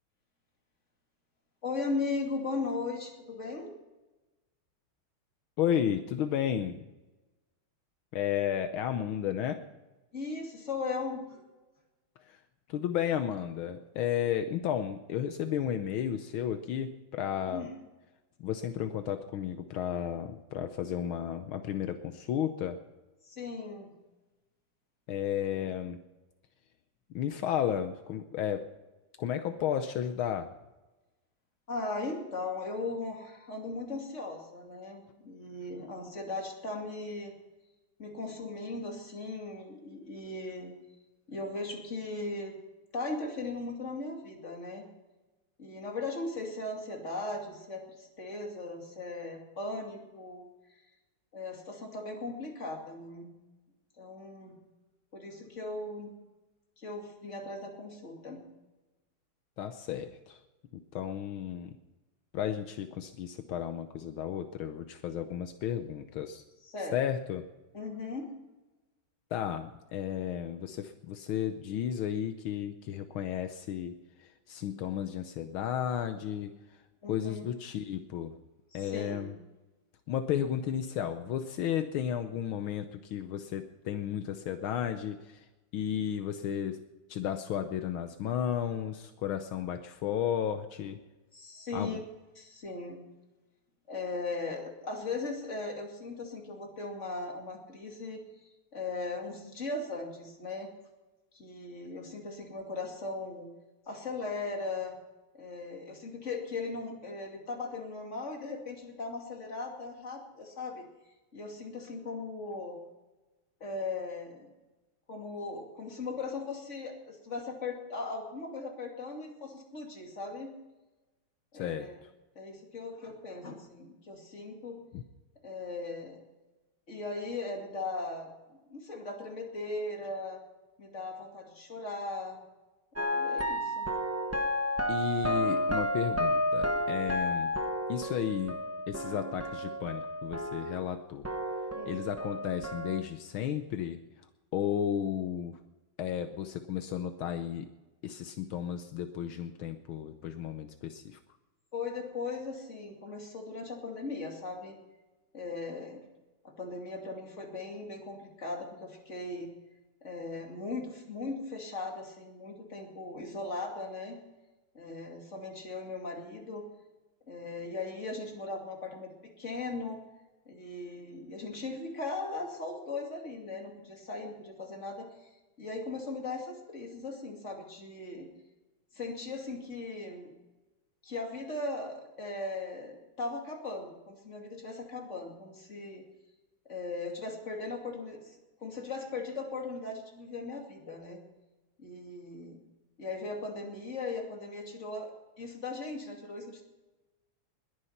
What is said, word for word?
Oi, amigo, boa noite, tudo bem? Oi, tudo bem? É, é a Amanda, né? Isso, sou eu. Tudo bem, Amanda. É, então, eu recebi um e-mail seu aqui para você entrou em contato comigo para para fazer uma, uma primeira consulta. Sim. Me fala, como é, como é que eu posso te ajudar? Ah, então, eu ando muito ansiosa, né? E a ansiedade está me, me consumindo, assim, e, e eu vejo que está interferindo muito na minha vida, né? E, na verdade, eu não sei se é ansiedade, se é tristeza, se é pânico. É, a situação está bem complicada, né? Então, por isso que eu, que eu vim atrás da consulta. Tá certo. Então, para a gente conseguir separar uma coisa da outra, eu vou te fazer algumas perguntas, Certo. certo? Uhum. Tá, é, você, você diz aí que, que reconhece sintomas de ansiedade, coisas do Uhum. tipo. Sim. Uma pergunta inicial: você tem algum momento que você tem muita ansiedade e você te dá suadeira nas mãos, coração bate forte, Sim, algo? sim. É, às vezes é, eu sinto assim que eu vou ter uma, uma crise é, uns dias antes, né? Que eu sinto assim que meu coração acelera. É, eu sinto que, que ele não, é, ele tá batendo normal e de repente ele dá uma acelerada rápida, sabe? E eu sinto assim como como como se meu coração fosse estivesse apertando alguma coisa apertando e fosse explodir, sabe? Certo. É isso que eu, que eu penso, assim, que eu sinto. é, e aí é, me dá, não sei, me dá tremedeira, me dá vontade de chorar. É, é isso. E uma pergunta, é, isso aí, esses ataques de pânico que você relatou, eles Hum. acontecem desde sempre ou é, você começou a notar aí esses sintomas depois de um tempo, depois de um momento específico? Foi depois, assim, começou durante a pandemia, sabe? É, a pandemia para mim foi bem, bem complicada, porque eu fiquei é, muito, muito fechada, assim, muito tempo isolada, né? É, somente eu e meu marido. É, e aí a gente morava num apartamento pequeno e, e a gente tinha que ficar só os dois ali, né? Não podia sair, não podia fazer nada. E aí começou a me dar essas crises, assim, sabe? De sentir, assim, que, que a vida estava acabando, como se minha vida estivesse acabando, como se é, eu estivesse perdendo a oportunidade, como se eu tivesse perdido a oportunidade de viver a minha vida, né? E, e aí veio a pandemia e a pandemia tirou isso da gente, né? Tirou isso de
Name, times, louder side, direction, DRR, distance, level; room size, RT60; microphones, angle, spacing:
voice 1, 1.6-3.7 10.1-11.4 17.5-17.7 23.2-23.9 31.7-37.3 38.0-40.7 41.3-42.6 42.9-44.9 45.6-50.5 51.3-53.3 54.0-54.5 55.1-56.2 56.8-58.4 66.6-67.0 67.7-68.3 77.0-77.5 78.7-79.3 91.3-92.0 92.4-93.0 93.9-98.2 98.7-100.7 101.3-103.5 103.9-104.9 105.3-110.8 111.3-112.8 113.6-114.5 115.1-120.5 121.5-122.0 122.4-124.8 125.4-126.2 126.9-128.3 128.7-130.4 130.8-132.4 133.0-133.9 141.7-142.0 151.7-154.8 155.3-156.0 156.4-159.5 160.0-164.2 164.7-166.6 167.3-169.1 169.4-170.0 170.5-175.1 175.6-178.3 178.9-180.3 181.0-186.0 186.7-191.2 191.8-192.6 193.0-195.1 195.4-196.6, left 3 dB, 35° left, 1 dB, 2.8 m, -38 dB
voice 2, 5.6-6.9 8.1-9.6 12.3-12.4 12.7-17.7 18.4-22.8 25.1-26.0 27.1-28.6 29.2-30.5 59.6-60.4 60.7-61.7 62.3-66.4 66.9-67.4 69.3-73.9 74.2-76.5 77.1-78.3 78.7-79.3 80.1-85.4 85.7-86.8 87.1-91.0 91.7-92.0 121.5-121.9 124.9-125.0 134.9-137.5 137.9-138.6 138.9-141.2 141.9-144.0 144.5-145.6 146.0-147.7 148.0-151.2, left 9 dB, 80° left, 8 dB, 1.6 m, -33 dB
sound 1, 133.0-141.0 141.2-143.0, left 1 dB, 10° right, 0.7 m, -32 dB
21.0 x 9.7 x 5.8 m, 1.1 s
omnidirectional pair, 2.3 m